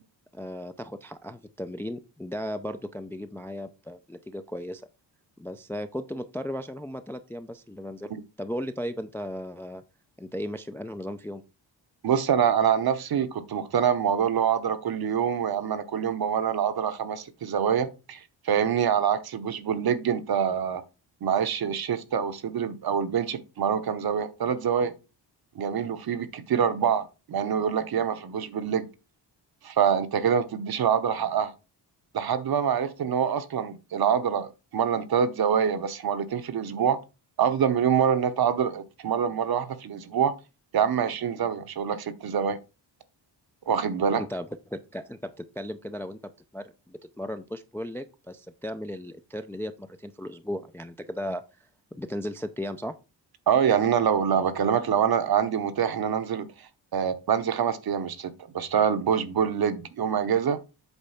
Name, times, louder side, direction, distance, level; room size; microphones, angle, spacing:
voice 1, 0.3-4.8 5.4-9.8 10.2-11.4 44.2-51.4 51.9-52.9, equal, 5° left, 0.3 m, -36 dB
voice 2, 12.0-20.8 21.2-24.9 25.6-28.9 29.6-31.5 32.1-37.0 37.4-40.3 40.7-42.6 43.7-44.2 53.5-56.5 56.9-60.6, right 8 dB, 55° right, 0.9 m, -25 dB
8.1 x 3.4 x 5.6 m
wide cardioid pair, 140°, 44 cm